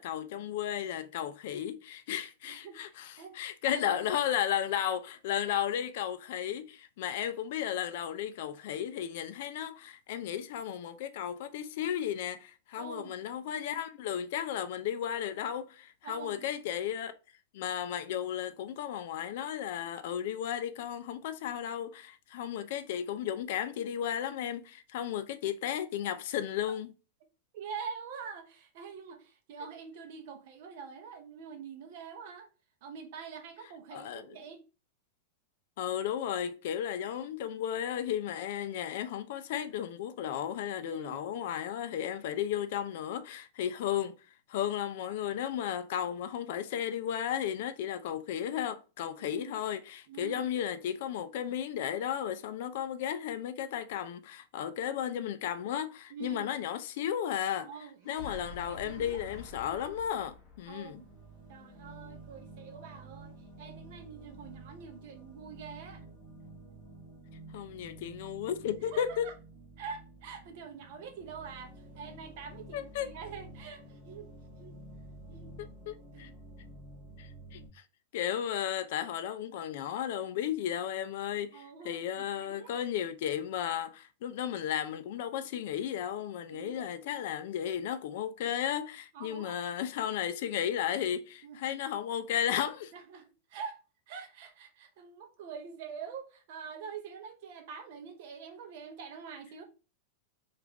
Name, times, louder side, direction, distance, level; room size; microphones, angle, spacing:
voice 1, 0.0-17.1 17.5-26.9 33.9-34.2 35.8-44.1 44.5-57.7 58.1-61.0 67.5-69.3 72.7-73.1 75.9-76.3 77.2-77.8 78.1-92.9, left 10 dB, 50° left, 0.3 m, -34 dB
voice 2, 2.4-2.8 3.2-3.4 3.7-3.8 12.8-13.2 16.0-16.4 27.5-32.5 32.8-34.6 40.8-41.2 49.2-49.6 50.1-50.5 56.1-56.5 57.6-58.1 58.7-59.2 60.7-61.1 61.5-66.1 68.9-69.3 69.8-74.3 74.6-74.8 75.3-75.5 76.1-76.3 81.5-82.8 86.5-86.9 89.1-89.6 91.4-91.6 92.9-93.8 94.1-99.6, right 6 dB, 45° right, 0.6 m, -45 dB
sound 1, 58.0-62.0, left 4 dB, 20° left, 0.7 m, -49 dB
sound 2, 60.9-77.7, right 2 dB, 20° right, 1.6 m, -50 dB
3.5 x 2.4 x 2.9 m
supercardioid pair, 175°, 0 cm